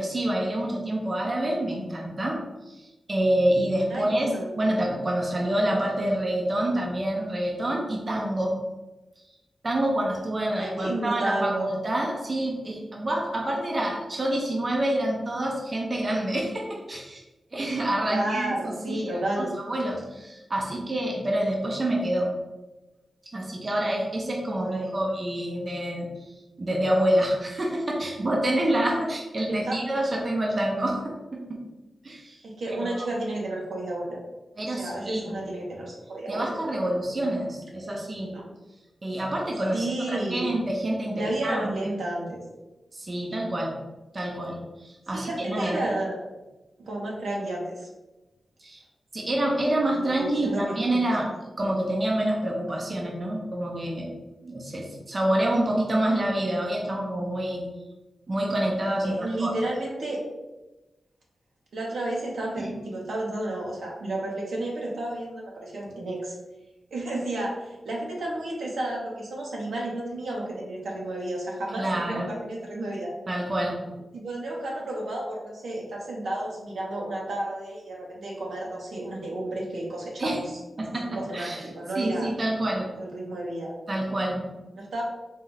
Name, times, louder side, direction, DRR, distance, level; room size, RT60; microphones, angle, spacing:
voice 1, 0.0-2.4 2.7-4.3 4.5-8.6 9.6-17.2 17.5-22.3 23.3-26.3 26.6-31.6 32.0-32.4 32.7-33.1 34.6-35.4 36.3-38.3 39.0-41.7 42.9-43.8 44.1-45.8 48.6-48.8 49.1-51.3 51.6-54.1 54.4-57.6 58.3-59.5 62.6-62.8 71.7-72.3 73.3-73.9 80.2-80.4 80.8-81.7 82.0-82.9 83.9-84.4, right 1 dB, 35° right, -1 dB, 0.7 m, -27 dB
voice 2, 3.9-4.5 10.5-11.8 18.1-19.5 24.6-24.9 29.5-29.9 32.4-34.2 34.7-36.5 37.8-38.0 38.3-38.4 39.7-40.5 41.1-42.4 45.1-46.1 46.8-47.9 49.9-51.1 59.0-60.2 61.7-66.3 66.9-73.1 74.1-80.4 81.1-82.3 82.7-83.7 84.7-85.0, right 1 dB, 90° right, -2 dB, 1.1 m, -32 dB
4.2 x 2.5 x 3.9 m, 1.1 s
wide cardioid pair, 135°, 0 cm